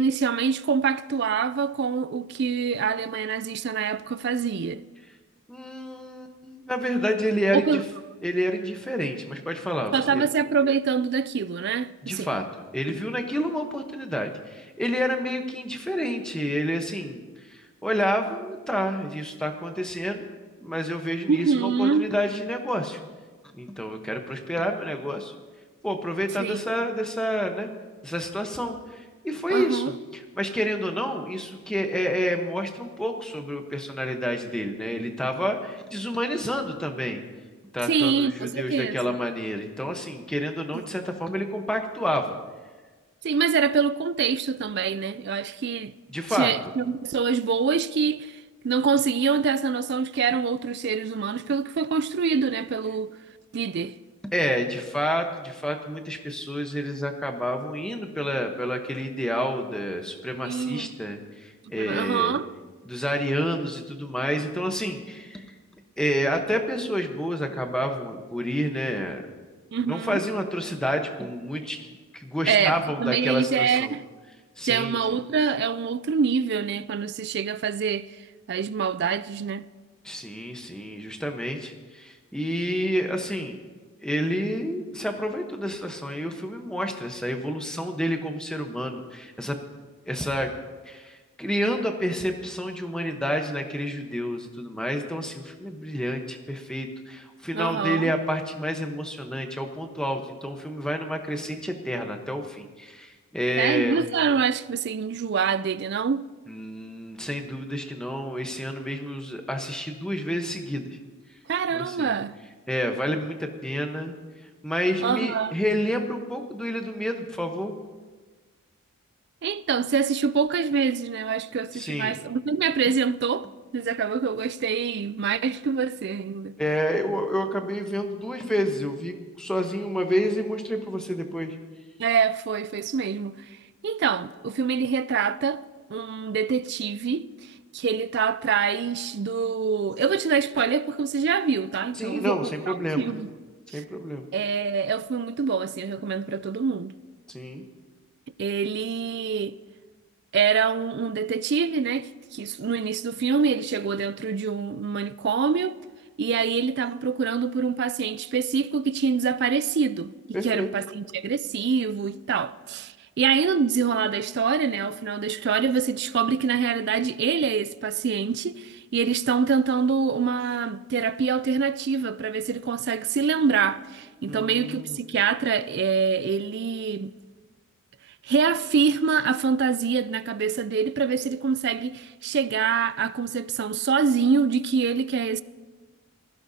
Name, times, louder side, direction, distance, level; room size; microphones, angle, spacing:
voice 1, 0.0-4.8 7.5-7.8 9.9-12.4 21.3-22.1 26.4-26.6 29.5-29.9 37.9-39.2 40.7-40.8 43.2-45.9 46.4-48.4 48.6-53.1 53.5-54.0 60.4-60.9 61.8-62.5 69.7-70.2 72.5-74.0 74.6-78.1 78.5-79.7 97.5-98.1 103.6-106.3 111.5-112.3 115.0-115.6 119.4-123.5 123.7-126.6 132.0-133.3 133.8-135.6 135.9-142.4 142.7-143.3 143.7-143.8 144.3-146.9 148.4-149.6 150.3-155.8 156.2-160.1 160.4-177.1 178.2-185.4, right 6 dB, 50° right, 0.3 m, -25 dB
voice 2, 5.5-7.8 8.2-10.3 12.0-12.4 12.7-20.3 20.6-23.0 23.5-25.3 25.8-27.7 28.0-29.8 30.1-37.2 37.7-42.3 46.1-46.5 54.2-62.4 62.9-65.5 66.0-69.2 69.8-74.0 74.6-75.0 80.0-83.6 84.0-89.6 90.0-90.5 90.9-104.0 106.5-111.0 111.3-111.4 111.7-112.2 112.7-114.1 114.6-117.7 121.7-122.2 126.6-131.5 142.0-143.1 143.7-144.3 147.3-147.6 160.3-160.7 174.3-175.0, equal, 5° left, 1.0 m, -29 dB
20.0 x 15.5 x 2.8 m
head